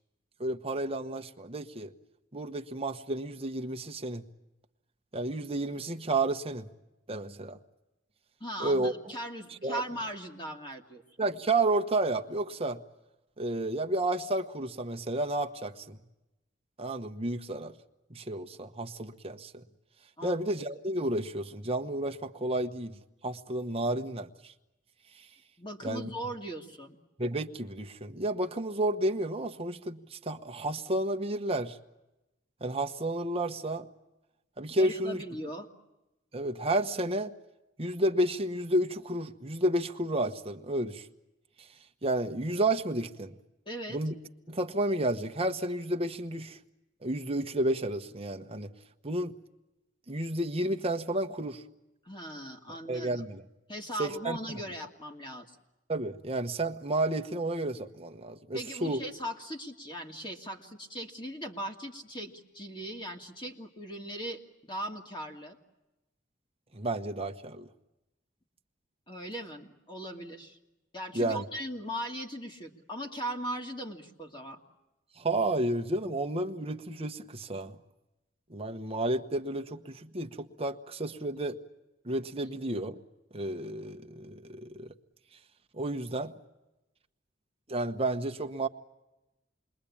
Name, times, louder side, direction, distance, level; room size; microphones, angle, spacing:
voice 1, 0.4-1.9 2.3-4.3 5.1-6.7 7.1-7.6 8.6-8.9 9.6-9.8 11.2-12.8 13.4-16.0 16.8-17.8 18.1-19.6 20.2-22.9 23.2-24.5 25.8-26.1 27.2-31.8 32.6-33.9 34.6-35.2 36.3-37.3 37.8-41.1 42.0-43.3 43.9-44.2 44.5-46.6 47.0-48.7 49.0-49.4 50.1-51.6 52.9-53.4 54.0-54.6 55.9-59.0 66.7-67.7 71.1-71.4 75.2-77.8 78.5-81.6 82.0-83.0 83.3-84.9 85.7-86.4 87.7-88.7, right 1 dB, 30° right, 1.2 m, -31 dB
voice 2, 8.4-11.0 20.2-20.4 25.6-27.0 34.7-35.7 43.7-44.0 52.0-53.1 53.7-55.5 58.5-65.6 69.1-70.6 70.9-74.6, right 1 dB, 25° left, 2.5 m, -39 dB
28.0 x 22.5 x 8.6 m
head